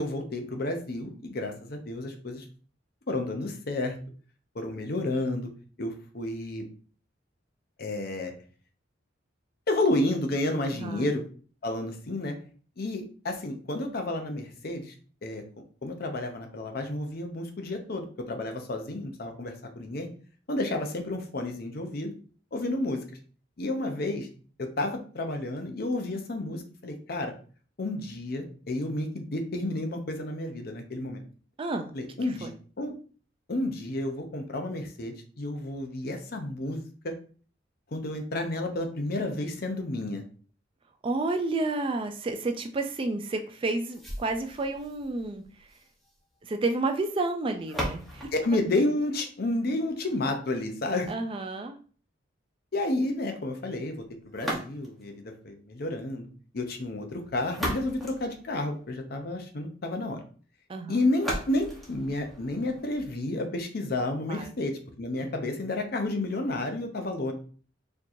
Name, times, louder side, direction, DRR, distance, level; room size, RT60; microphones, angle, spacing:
voice 1, 0.0-2.4 3.1-4.0 4.5-5.5 5.8-6.7 7.8-8.3 9.7-11.2 11.6-12.3 12.8-14.9 15.2-15.4 15.8-20.1 20.5-22.1 22.5-23.0 23.6-24.3 24.6-27.3 27.8-31.2 31.9-32.5 32.8-32.9 33.5-37.1 37.9-40.2 48.3-51.1 52.7-54.0 54.3-56.3 56.5-60.2 60.9-67.3, left 2 dB, 50° left, 5 dB, 0.7 m, -31 dB
voice 2, 10.7-11.1 31.6-31.9 32.2-32.5 41.0-45.4 46.4-48.3 51.1-51.8 60.7-61.0 64.3-64.5 65.2-65.5, right 2 dB, 25° right, 6 dB, 0.3 m, -31 dB
sound 1, 43.9-49.9 54.3-55.2 57.2-59.1 61.1-63.1, equal, ahead, 0.9 m, -38 dB
4.3 x 2.9 x 2.6 m, 0.42 s
head